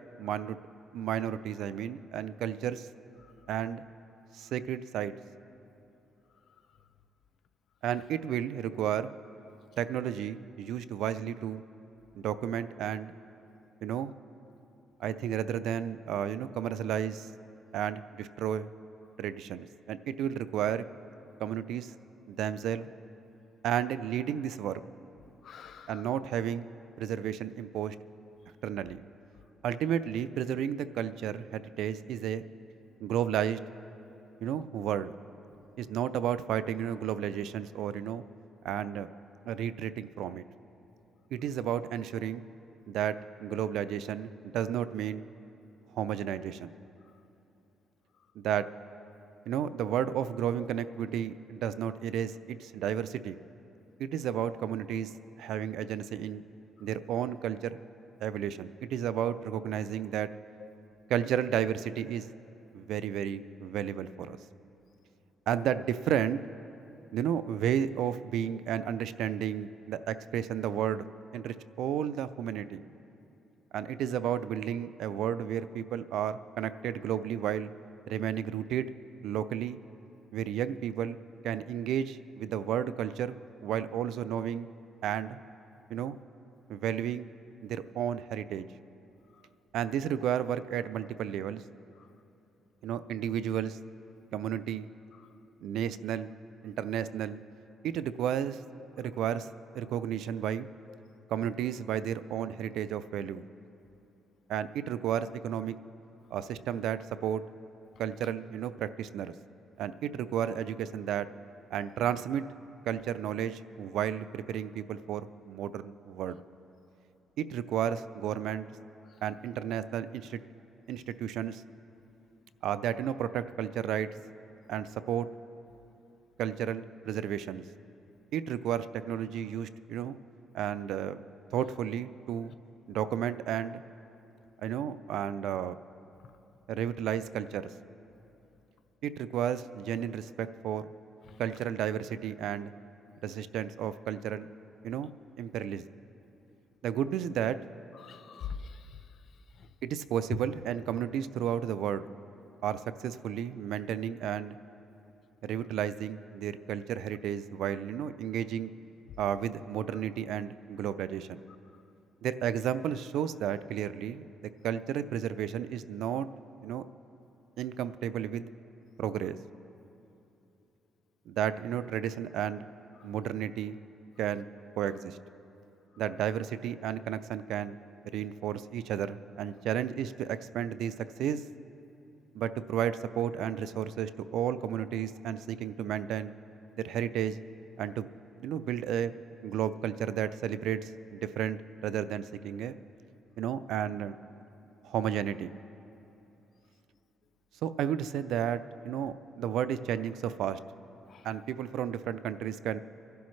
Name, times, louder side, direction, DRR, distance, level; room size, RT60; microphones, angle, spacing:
voice 1, 0.2-0.6 0.9-2.9 3.5-3.8 4.3-5.1 7.8-9.1 9.8-11.6 12.2-13.1 13.8-14.1 15.0-17.3 17.7-18.7 19.2-20.8 21.4-21.9 22.3-22.9 23.6-24.8 25.9-26.7 27.0-28.0 28.6-29.0 29.6-32.4 33.0-33.6 34.4-35.1 35.8-38.2 38.6-39.1 39.4-40.4 41.3-42.4 42.9-45.3 45.9-46.7 48.4-48.7 49.5-53.4 54.0-55.1 55.4-56.4 56.8-57.8 58.2-60.3 61.1-62.3 62.7-64.4 65.5-66.4 67.1-71.0 71.3-72.8 73.7-77.7 78.1-78.9 79.2-79.8 80.3-81.2 81.4-84.7 85.0-85.4 85.9-86.2 86.7-87.3 87.6-88.7 89.7-91.6 92.8-93.8 94.3-94.9 95.6-96.3 96.6-97.4 97.8-98.6 99.0-99.5 99.7-100.7 101.3-103.4 104.5-105.8 106.3-107.4 108.0-109.3 109.8-111.3 111.7-112.4 112.9-116.4 117.4-118.6 119.2-120.4 120.9-121.6 122.6-124.1 124.7-125.3 126.4-127.6 128.3-130.2 130.5-131.2 131.5-132.5 132.9-133.8 134.6-135.8 136.7-137.7 139.0-140.8 141.4-142.7 143.2-144.5 144.8-145.1 145.4-145.9 146.8-147.6 149.8-152.1 152.6-154.6 155.4-158.7 159.2-161.4 162.2-164.2 164.6-166.3 166.6-166.8 167.6-168.5 169.0-169.4 171.3-172.6 173.0-173.8 174.2-174.5 174.8-175.2 176.0-177.8 178.1-181.4 182.3-186.3 186.8-187.4 187.8-188.1 188.4-189.1 189.4-192.8 193.4-194.2 194.8-195.5 197.6-200.6 201.2-202.8, right 9 dB, 80° right, 14 dB, 0.4 m, -32 dB
voice 2, 25.4-26.0 60.6-60.7 141.3-141.4 147.9-149.0 149.6-149.7 201.1-201.3, left 6 dB, 65° left, 10 dB, 0.6 m, -43 dB
25.0 x 11.5 x 3.2 m, 3.0 s
cardioid pair, 90°, 0 cm